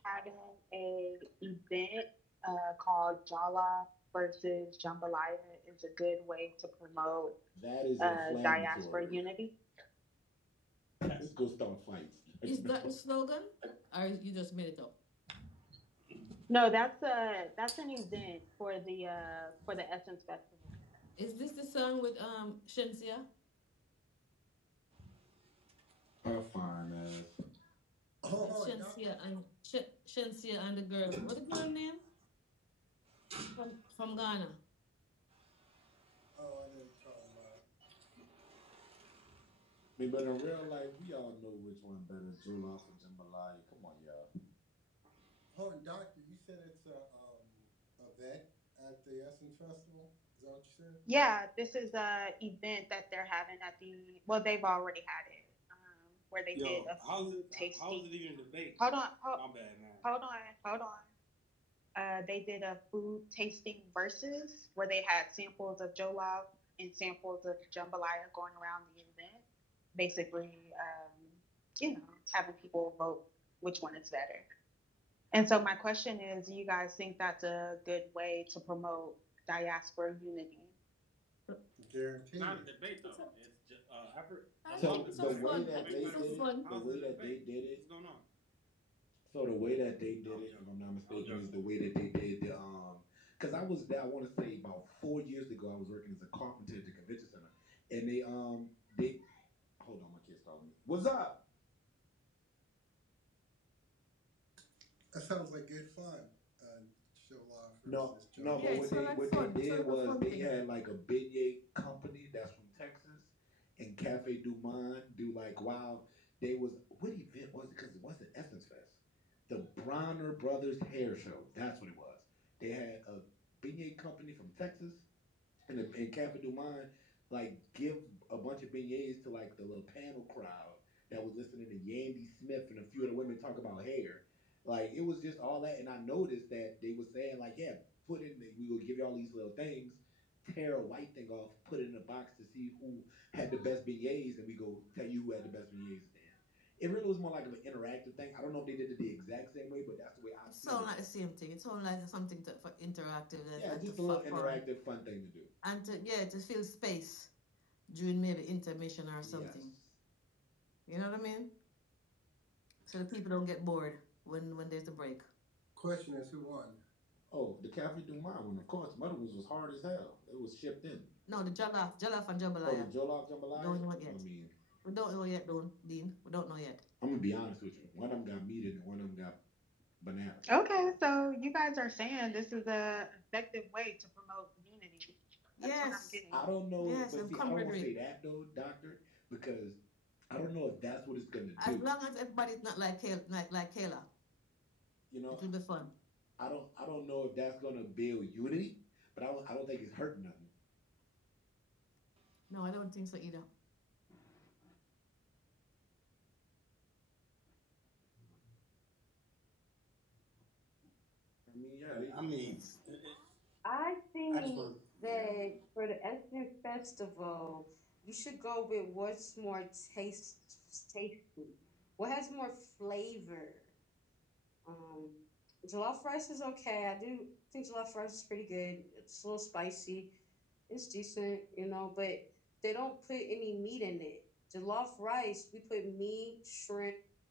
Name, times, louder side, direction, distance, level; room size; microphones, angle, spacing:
voice 1, 0.0-2.0 2.4-3.8 4.1-6.5 6.8-7.3 8.0-9.5 16.5-20.4 51.1-55.4 55.9-56.0 56.3-56.8 57.2-58.0 58.8-59.4 60.0-61.0 61.9-66.4 66.8-68.8 69.2-69.4 69.9-71.3 71.8-72.0 72.3-73.2 73.6-74.4 75.3-79.1 79.5-80.7 180.4-183.9 184.2-184.8, equal, 5° right, 0.6 m, -38 dB
voice 2, 7.6-9.2 11.0-12.1 12.4-12.7 26.2-27.7 40.0-44.3 84.8-86.4 86.7-87.8 89.3-99.4 99.8-101.3 107.9-113.2 113.8-118.9 119.5-122.1 122.6-123.2 123.6-125.0 125.6-130.8 131.1-134.2 134.6-137.8 138.1-139.9 140.4-142.2 142.5-146.3 146.6-150.8 153.6-155.5 159.2-159.8 167.3-168.8 169.3-171.0 172.6-173.8 174.1-174.5 177.0-179.3 180.0-180.5 186.3-189.7 190.3-191.8 195.1-195.4 196.4-198.7 199.0-200.5 211.5-212.1, left 1 dB, 40° left, 0.9 m, -42 dB
voice 3, 12.5-13.5 13.9-14.9 21.2-23.3 28.7-32.0 33.6-33.7 34.0-34.6 83.2-83.3 84.6-86.6 108.6-110.4 150.5-153.8 154.1-154.6 155.6-157.3 157.9-159.7 160.9-161.5 162.9-164.0 164.3-165.2 171.3-172.9 173.5-174.1 174.8-176.8 185.6-186.2 186.8-187.9 191.6-194.1 195.4-195.9 202.5-203.5 212.9-213.0, left 3 dB, 70° left, 0.7 m, -40 dB
voice 4, 15.3-16.5 17.7-18.2 19.2-19.8 20.6-21.2 24.9-26.3 27.0-27.4 31.0-31.7 33.1-33.9 35.3-40.0 42.5-42.9 45.0-45.6 56.5-58.7 59.4-60.0 82.4-84.4 84.7-87.4 87.8-88.2 90.3-91.7 211.9-213.3 214.3-214.7 215.0-215.6, right 2 dB, 30° right, 1.2 m, -49 dB
voice 5, 28.2-28.9 36.3-37.6 45.5-47.7 48.0-48.4 48.8-50.1 50.4-51.0 81.8-82.6 105.1-106.3 106.6-108.7 163.1-163.2 165.8-166.8, right 2 dB, 75° right, 1.1 m, -46 dB
voice 6, 213.6-214.7 215.0-217.6 218.0-220.3 220.9-221.1 221.4-221.5 222.0-223.6 224.6-225.2 225.6-227.3 227.5-230.0 230.7-232.2 232.6-234.2 234.5-236.9, left 1 dB, 15° left, 1.2 m, -42 dB
8.7 x 5.6 x 2.2 m
head